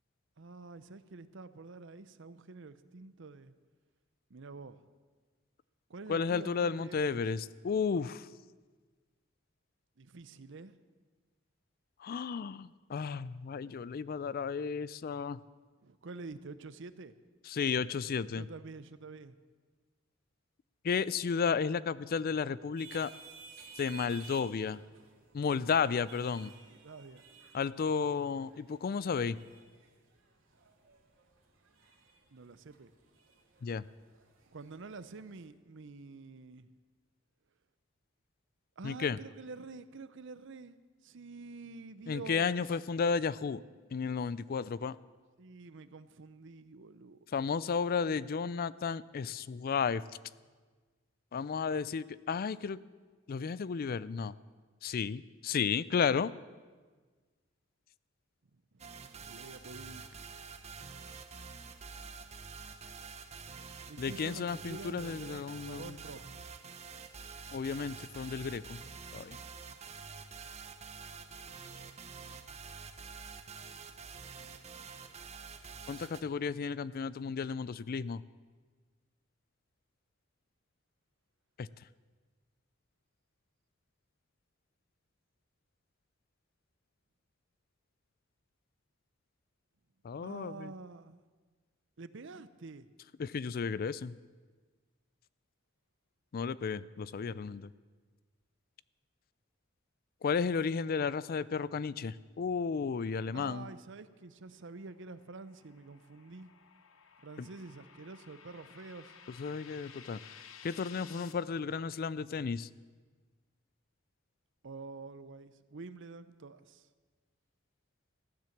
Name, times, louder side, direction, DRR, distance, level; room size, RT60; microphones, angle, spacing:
voice 1, 0.4-3.5 4.3-4.9 5.9-7.2 10.0-10.7 15.8-17.1 18.4-19.4 26.6-27.2 32.3-32.9 34.5-36.7 38.8-40.8 41.0-42.7 45.4-47.2 58.5-60.0 63.8-66.5 90.2-91.2 92.0-92.9 103.3-106.5 107.2-109.1 114.6-116.9, right 3 dB, 65° right, 14 dB, 0.7 m, -48 dB
voice 2, 6.1-8.3 12.0-15.4 17.5-18.5 20.8-23.1 23.8-24.8 25.3-26.5 27.5-29.4 33.6-33.8 38.8-39.2 42.1-43.6 43.9-45.0 47.3-50.0 51.3-52.8 53.3-54.3 54.8-56.3 64.0-66.0 67.5-68.8 69.1-69.4 75.9-78.2 81.6-81.7 90.0-90.7 93.2-94.2 96.3-97.7 100.2-103.7 107.4-107.5 109.4-110.2 110.6-112.7, left 5 dB, 50° left, 19 dB, 0.4 m, -33 dB
sound 1, 22.8-35.5, right 5 dB, 90° right, 2.6 m, -56 dB
sound 2, 58.8-76.2, right 5 dB, 35° right, 0.9 m, -47 dB
sound 3, 104.5-111.3, left 8 dB, 75° left, 0.9 m, -55 dB
15.0 x 10.5 x 7.3 m, 1.4 s
head